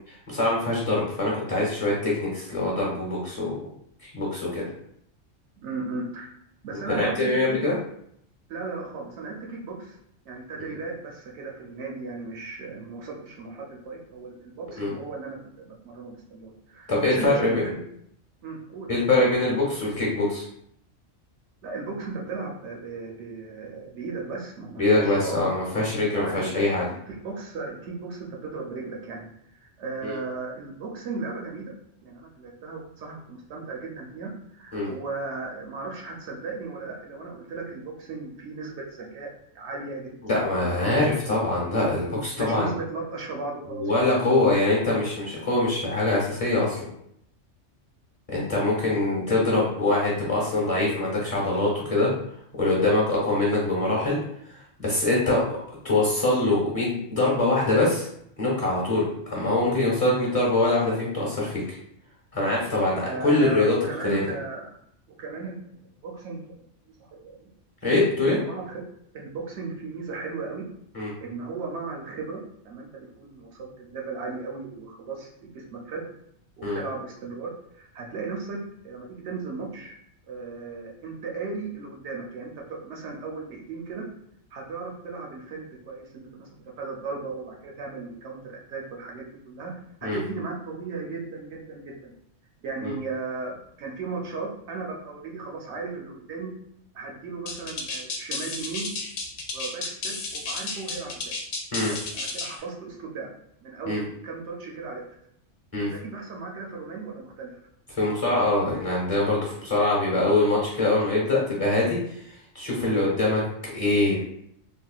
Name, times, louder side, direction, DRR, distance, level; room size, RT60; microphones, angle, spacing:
voice 1, 0.1-3.6 4.0-4.7 6.9-7.7 14.8-14.9 16.9-17.6 18.9-20.4 24.8-26.8 30.0-30.1 34.7-34.9 40.2-42.7 43.7-46.8 48.3-52.1 52.5-54.2 54.5-55.6 55.8-58.1 58.4-61.8 62.3-63.8 64.0-64.2 67.8-68.4 70.9-71.1 76.6-76.8 90.0-90.2 92.8-92.9 101.7-101.9 103.9-104.0 105.7-105.9 108.0-114.2, left 2 dB, 35° left, -5 dB, 0.8 m, -24 dB
voice 2, 5.6-6.3 6.6-7.6 8.5-10.0 10.2-17.8 18.4-19.0 21.6-25.4 26.1-26.5 27.1-29.2 29.5-31.7 32.0-40.2 40.6-40.8 41.3-41.5 42.2-44.1 63.1-64.7 65.2-66.4 67.0-67.4 68.1-68.8 69.1-70.7 71.2-76.0 76.6-80.0 80.3-84.1 84.5-86.5 86.8-92.1 92.6-96.5 96.9-98.9 99.5-101.3 101.9-103.3 103.6-105.0 105.8-107.6, right 4 dB, 70° right, 0 dB, 0.9 m, -36 dB
sound 1, 97.5-102.6, left 3 dB, 80° left, 0.9 m, -32 dB
3.5 x 2.2 x 2.3 m, 0.71 s
omnidirectional pair, 1.3 m